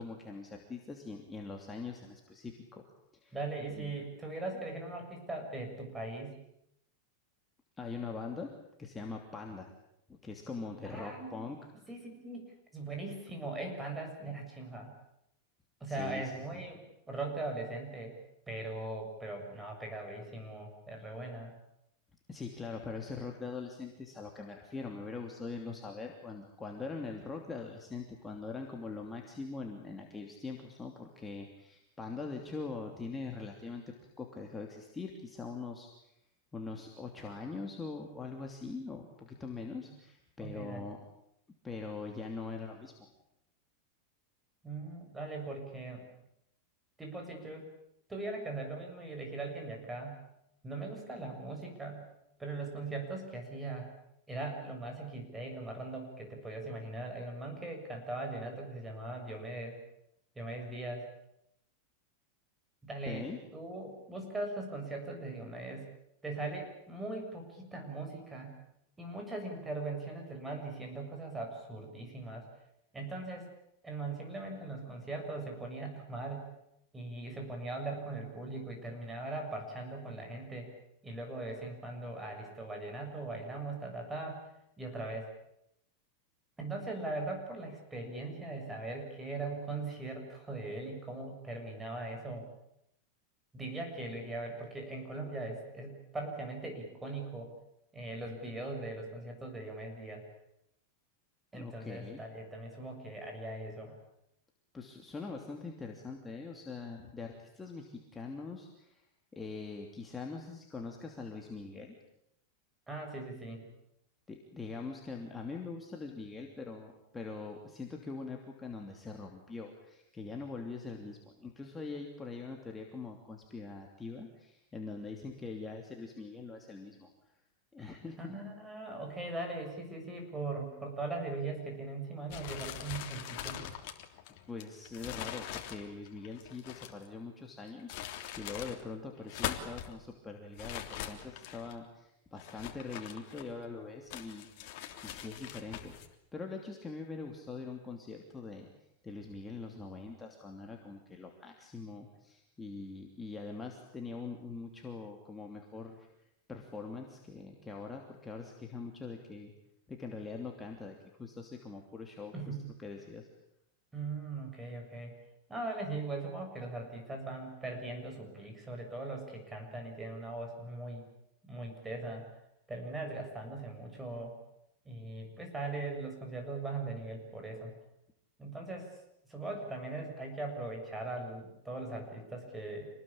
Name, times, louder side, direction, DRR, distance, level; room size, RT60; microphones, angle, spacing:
voice 1, 0.0-2.8 3.2-3.3 3.8-4.0 7.8-8.5 8.8-9.7 10.1-11.6 12.9-13.0 15.8-16.6 22.3-33.8 34.2-36.1 36.5-41.0 41.6-43.1 63.1-63.4 101.5-102.2 104.7-109.0 109.3-111.9 114.3-127.1 127.7-128.4 134.5-144.7 145.0-145.9 146.3-148.7 149.0-156.1 156.5-159.5 159.9-163.3, left 4 dB, 10° left, 1 dB, 2.9 m, -43 dB
voice 2, 3.3-6.4 10.8-11.4 11.9-12.5 12.7-14.9 15.8-18.1 18.5-21.5 40.4-40.9 44.6-46.0 47.0-47.7 48.1-50.2 50.6-52.1 52.4-53.9 54.3-59.8 60.4-61.1 62.8-65.9 66.2-68.6 69.0-72.5 72.9-73.5 73.8-76.5 76.9-80.7 81.0-84.4 84.8-85.3 86.6-92.5 93.5-97.5 97.9-100.2 101.5-104.0 112.9-113.6 127.8-133.6 162.3-162.7 163.9-165.1 165.5-171.0 171.4-172.2 172.7-174.4 174.9-177.7 178.4-178.9 179.3-182.9, right 2 dB, 10° right, 3 dB, 7.2 m, -40 dB
sound 1, 132.3-137.1 137.7-138.8 139.2-139.9 140.6-141.8 142.4-143.7 144.1-146.1, left 11 dB, 55° left, 3.3 m, -42 dB
28.0 x 20.0 x 8.8 m, 0.79 s
supercardioid pair, 150°, 0 cm